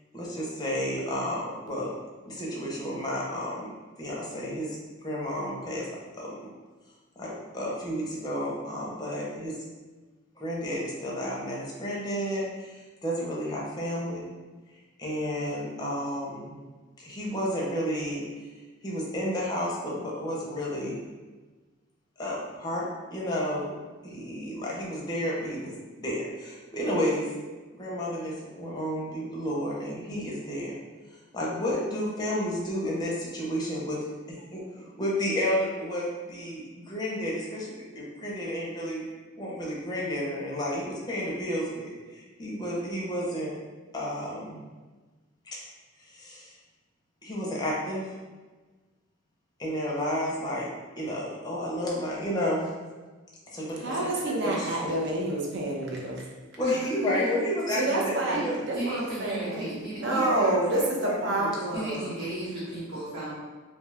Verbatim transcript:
let's just say, um, well, the situation with my um, fiance, his grandmom passed um, like a few weeks ago, um, but his granddad is still out. Now his granddad doesn't really have family, and um, he wasn't really, he was in the house, but, but wasn't really a part, you know, he, like he was there, but he was there. Anyways, grandmother just went on to be the Lord, and he is there. Like, what do families do in that situation with with the elder, with the granddad, especially if granddad ain't really, wasn't really granddad, and like he was paying the bills, but he was he wasn't um he wasn't active in their lives, like, you know, oh, I love my, you know. So how was he not active and he was paying the bills? Well, he, right, he was See, that's like, that's what I'm saying. No, this is the problem. You need to engage with people from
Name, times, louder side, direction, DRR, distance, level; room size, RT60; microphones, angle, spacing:
voice 1, 0.1-1.9 2.3-4.8 5.0-5.9 6.2-6.3 7.2-9.6 10.4-14.3 15.0-16.6 17.0-18.2 18.8-21.0 22.2-23.7 24.0-25.7 26.0-27.3 27.8-30.8 31.3-39.1 39.4-43.5 43.9-44.6 45.5-45.6 46.1-46.5 47.2-48.2 49.6-50.7 51.0-52.7 53.5-55.0 56.6-58.5 60.1-60.6 61.0-61.7, equal, 20° left, -5 dB, 0.6 m, -31 dB
voice 2, 53.8-56.3 57.8-58.4 58.7-59.7 60.0-62.1, right 2 dB, 55° right, -2 dB, 0.6 m, -28 dB
voice 3, 56.6-57.2 58.3-58.5 58.7-60.5 61.7-63.3, right 1 dB, 70° right, -13 dB, 1.1 m, -34 dB
2.7 x 2.3 x 3.2 m, 1.3 s
head